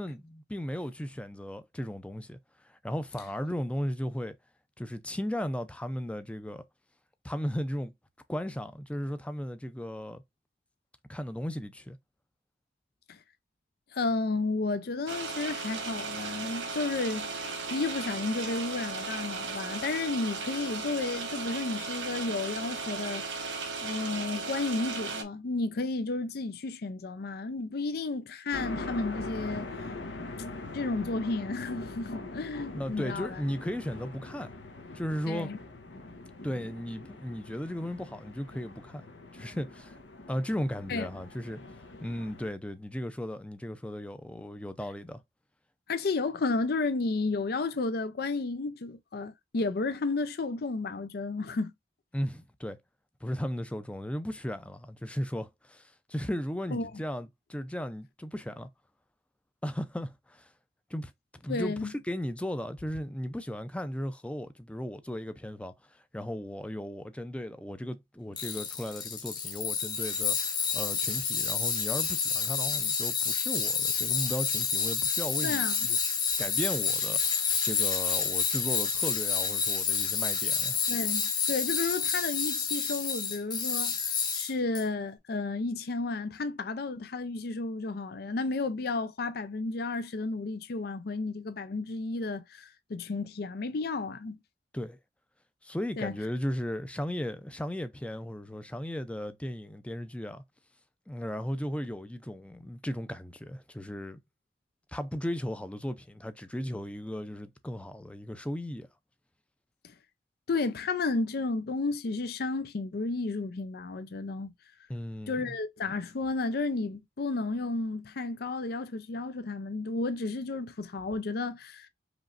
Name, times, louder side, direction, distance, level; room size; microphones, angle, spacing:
voice 1, 0.0-4.4 4.8-6.6 7.2-7.9 8.3-10.2 11.1-12.0 32.7-34.5 34.9-35.5 36.4-39.0 39.3-40.0 40.3-41.6 42.0-45.2 52.1-52.8 53.2-58.7 59.6-60.5 60.9-76.0 76.4-80.8 94.7-95.0 95.6-100.4 101.1-104.2 104.9-108.9 114.9-115.4, equal, 5° left, 0.5 m, -36 dB
voice 2, 13.9-23.4 23.8-29.7 30.7-33.4 35.3-35.6 40.9-41.1 45.9-51.7 56.7-56.9 61.5-61.9 75.4-75.9 80.9-94.4 96.0-96.1 109.8-109.9 110.5-114.5 115.3-121.9, left 3 dB, 55° left, 0.5 m, -32 dB
sound 1, 15.1-25.2, right 4 dB, 85° right, 1.2 m, -36 dB
sound 2, 28.5-42.5, left 2 dB, 80° left, 1.0 m, -42 dB
Tools, 68.4-84.8, left 6 dB, 25° left, 1.1 m, -29 dB
5.1 x 3.1 x 2.5 m
head